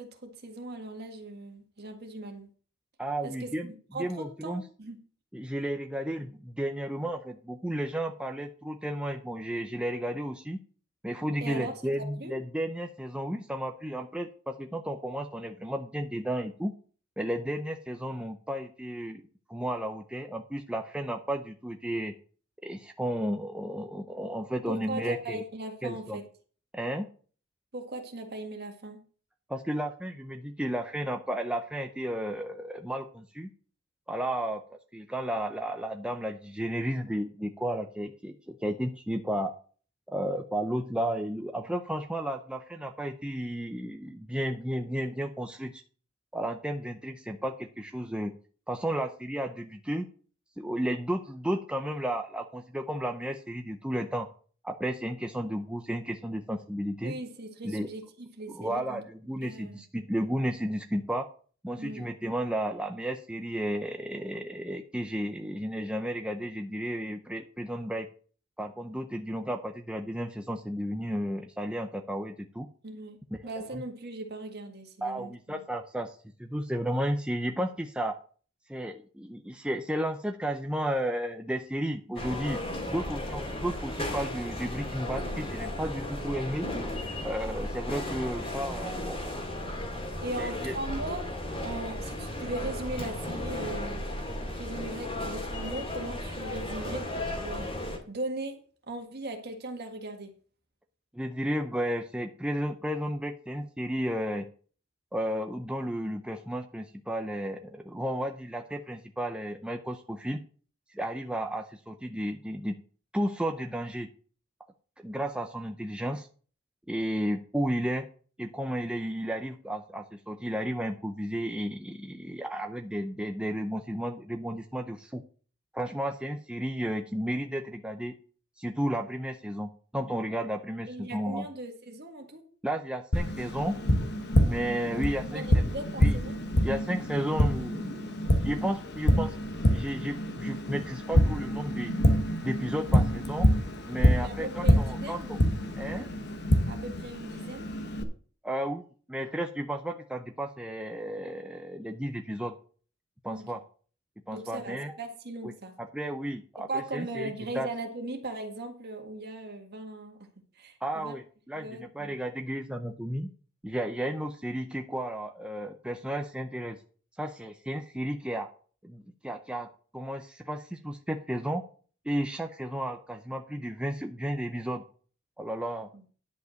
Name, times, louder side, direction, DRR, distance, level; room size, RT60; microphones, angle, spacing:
voice 1, 0.0-2.5 3.2-5.0 11.4-12.3 24.7-26.3 27.7-29.0 57.0-59.0 59.4-59.8 61.8-62.1 72.8-73.2 73.4-75.6 90.2-94.0 94.5-97.7 98.1-100.3 130.9-132.4 135.2-136.4 144.2-145.3 146.7-147.7 153.3-153.5 154.3-155.7 156.7-160.3 160.5-161.1 161.5-162.2 175.9-176.0, right 2 dB, 50° right, 5 dB, 1.8 m, -38 dB
voice 2, 3.0-3.7 4.0-4.6 5.3-10.6 11.0-16.7 17.2-19.2 19.5-22.1 22.6-25.4 25.8-26.2 26.7-27.1 29.5-33.5 34.1-39.5 40.1-45.8 46.3-48.3 48.7-50.1 50.6-54.3 54.6-57.1 57.6-57.9 58.5-61.3 61.6-68.1 68.6-72.7 73.6-73.8 75.0-78.2 78.7-82.6 82.9-86.7 87.2-89.3 90.4-90.7 101.1-104.5 105.1-110.4 110.9-112.7 113.1-114.1 115.0-116.3 116.9-118.1 118.4-125.3 125.7-128.1 128.6-131.5 132.6-133.8 134.4-135.6 136.0-136.2 136.6-139.4 139.6-141.9 142.4-143.5 143.9-145.4 145.8-146.1 148.4-148.8 149.1-152.5 153.2-153.6 154.3-155.0 155.4-155.5 155.8-157.7 160.8-163.3 163.6-166.8 167.2-168.5 168.8-171.6 172.0-174.8 175.4-175.9, equal, 5° right, 4 dB, 0.6 m, -33 dB
sound 1, 82.2-98.0, left 1 dB, 25° left, 2.4 m, -35 dB
Tap, 133.1-148.0, equal, 55° left, 1.3 m, -26 dB
10.5 x 5.3 x 6.4 m, 0.42 s
head